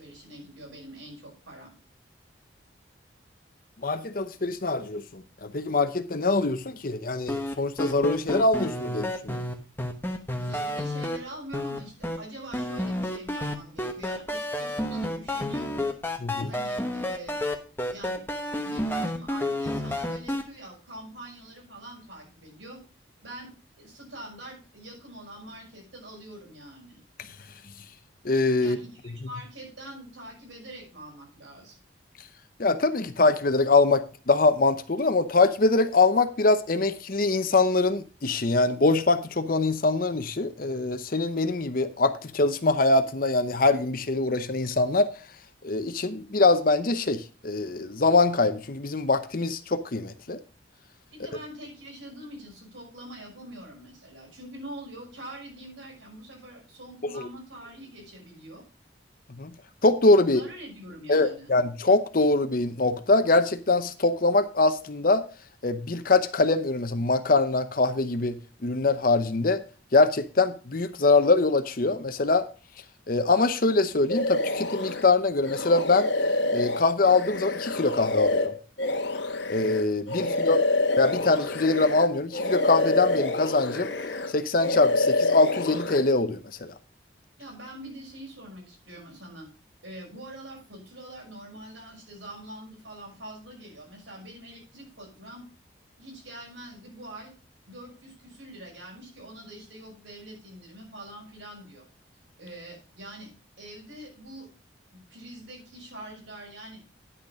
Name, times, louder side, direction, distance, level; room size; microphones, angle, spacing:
voice 1, 0.0-1.7 10.4-15.9 16.4-17.4 17.9-18.2 18.6-22.8 23.2-23.5 23.8-27.0 28.6-31.8 51.1-58.6 60.2-61.5 80.2-80.7 87.4-89.5 89.8-95.5 96.0-97.3 97.7-101.8 102.4-103.3 103.6-104.5 104.9-106.8, right 1 dB, 85° right, 5.7 m, -44 dB
voice 2, 3.8-9.4 16.2-16.5 28.2-28.8 32.6-45.1 45.6-50.4 57.1-57.3 59.4-59.5 59.8-60.4 61.1-65.3 65.6-69.6 69.9-72.5 73.1-76.1 76.5-78.5 79.5-80.7 81.0-83.9 84.3-86.7, left 3 dB, 45° left, 0.8 m, -23 dB
sound 1, 7.3-11.2 11.5-12.2 12.5-20.4, left 1 dB, 10° left, 1.1 m, -30 dB
sound 2, 74.1-75.1 75.5-82.1 82.3-84.3 84.6-86.0, left 2 dB, 65° left, 1.1 m, -27 dB
10.0 x 6.6 x 4.9 m
head